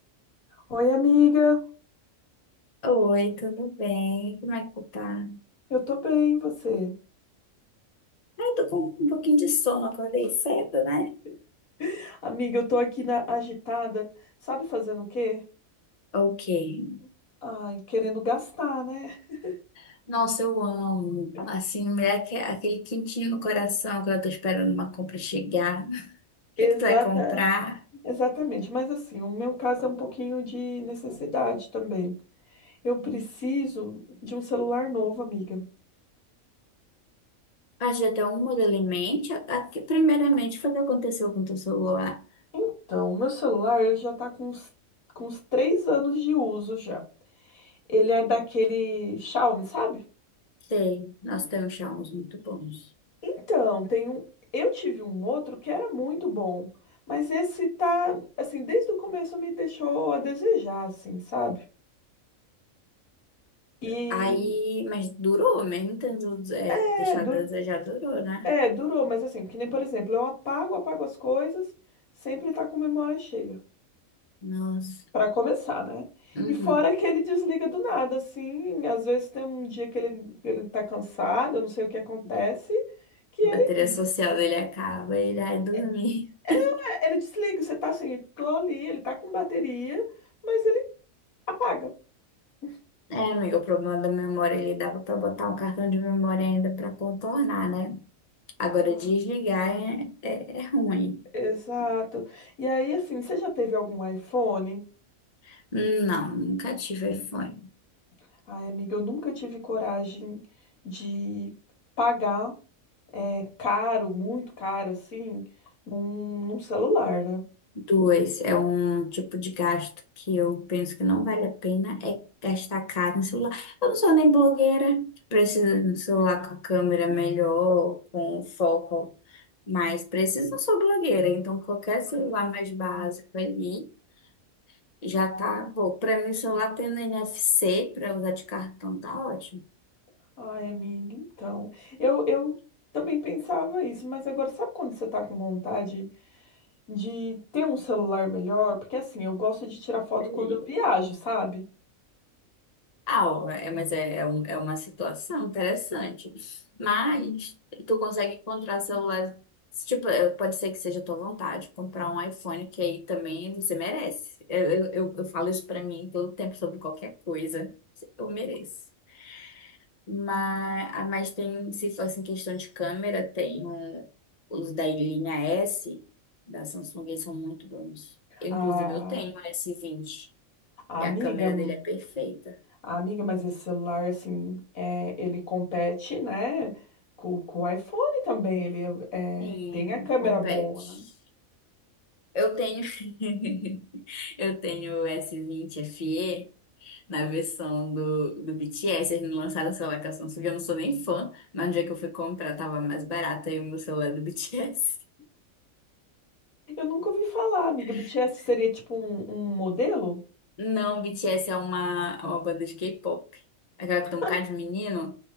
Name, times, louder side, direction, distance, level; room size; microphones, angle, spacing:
voice 1, 0.7-1.6 5.7-6.9 11.8-14.1 14.4-15.4 17.4-19.5 26.6-27.5 28.0-32.1 32.8-35.6 42.5-44.7 45.2-47.0 47.6-47.7 47.9-50.0 53.2-54.2 54.5-56.7 57.1-61.5 63.8-64.5 66.7-67.4 68.4-71.7 72.3-73.6 75.1-76.0 76.5-82.8 83.4-84.0 86.5-90.1 90.4-90.8 91.6-91.9 92.6-92.7 98.9-99.1 101.3-104.8 108.5-110.4 110.8-111.5 112.0-112.5 113.1-115.4 115.9-117.4 140.4-142.5 142.9-146.1 146.9-151.6 178.4-179.3 180.9-181.8 182.8-186.7 187.2-191.0 206.8-210.2 214.2-214.3, left 3 dB, 80° left, 1.9 m, -28 dB
voice 2, 2.8-5.4 8.4-11.1 16.1-17.0 19.8-26.1 26.6-27.8 33.0-33.2 37.8-42.2 50.7-52.9 64.1-68.5 74.4-75.0 76.3-76.8 82.2-82.3 83.5-86.7 93.1-98.0 98.6-101.2 105.4-107.7 117.7-119.9 120.2-133.9 135.0-139.6 150.2-150.6 153.1-157.5 157.9-159.4 159.9-164.2 164.5-167.7 168.2-168.7 169.1-169.7 170.1-174.0 174.5-176.0 176.5-178.1 178.4-180.3 181.0-182.6 189.4-191.0 192.3-196.5 196.8-204.9 207.9-208.1 210.6-213.2 213.8-215.2, left 2 dB, 35° left, 0.7 m, -28 dB
3.5 x 3.0 x 3.4 m
omnidirectional pair, 1.4 m